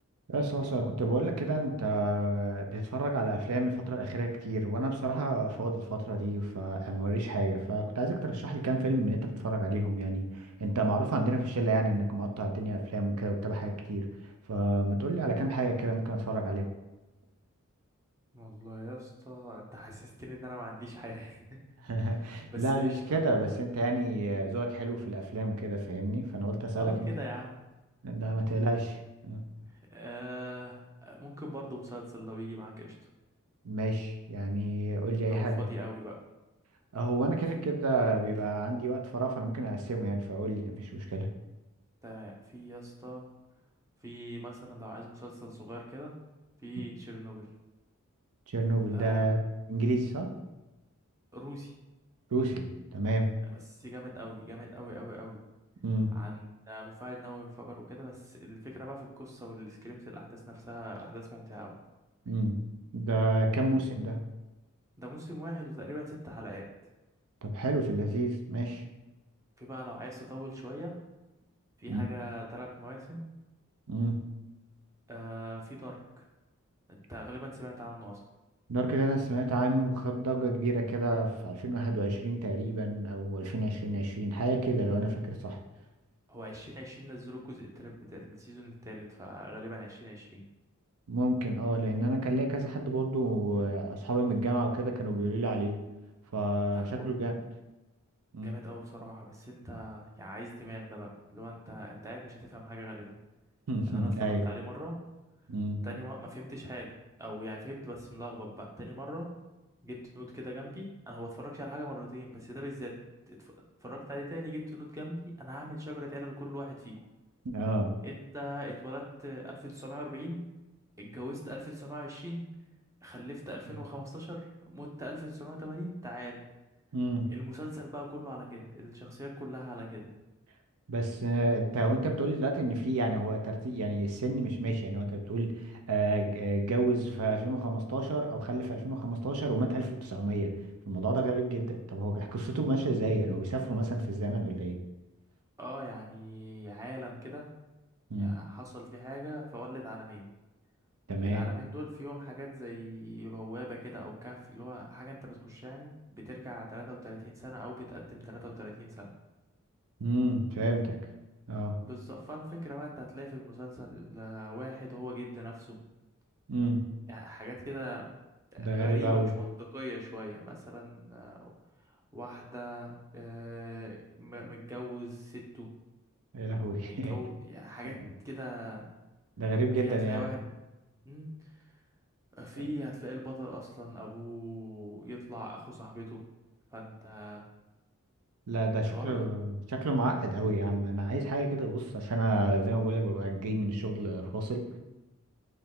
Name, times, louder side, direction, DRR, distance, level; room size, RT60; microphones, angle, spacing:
voice 1, 0.3-14.1 14.5-16.7 21.9-27.1 28.0-29.0 29.2-29.5 33.6-35.7 36.9-41.3 48.5-49.4 49.7-50.3 52.3-52.7 52.9-53.3 55.8-56.2 62.3-62.6 62.9-64.3 67.4-68.8 71.9-72.0 73.9-74.3 78.7-85.6 91.1-95.8 96.3-97.3 98.3-98.6 103.7-104.4 105.5-105.8 117.4-117.9 126.9-127.3 130.9-140.5 140.9-144.8 148.1-148.3 151.1-151.5 160.0-161.0 161.5-161.8 166.5-166.9 168.6-169.3 176.3-177.1 178.0-178.1 179.4-180.3 188.5-194.8, right 2 dB, 80° right, 3 dB, 0.6 m, -30 dB
voice 2, 18.3-21.6 22.1-23.1 26.8-27.6 29.6-32.9 35.3-36.1 42.0-43.3 44.0-46.1 46.6-47.5 48.9-49.4 51.3-51.7 53.5-55.4 56.1-61.7 63.6-63.8 65.0-66.7 69.6-71.1 71.8-73.2 75.1-76.3 76.9-78.2 86.3-90.4 96.7-97.1 98.4-103.2 103.9-105.0 105.8-109.4 109.8-113.0 113.3-113.5 113.8-117.0 118.0-120.5 121.0-122.5 123.0-126.4 127.3-130.1 145.6-147.5 148.2-150.3 151.2-159.1 161.8-165.8 167.1-168.1 168.5-171.4 171.8-175.7 176.8-178.9 179.8-180.5 181.0-181.8 182.3-186.2 186.7-187.5 188.7-189.2, equal, 15° right, -1 dB, 0.7 m, -42 dB
4.4 x 3.2 x 3.7 m, 1.0 s
head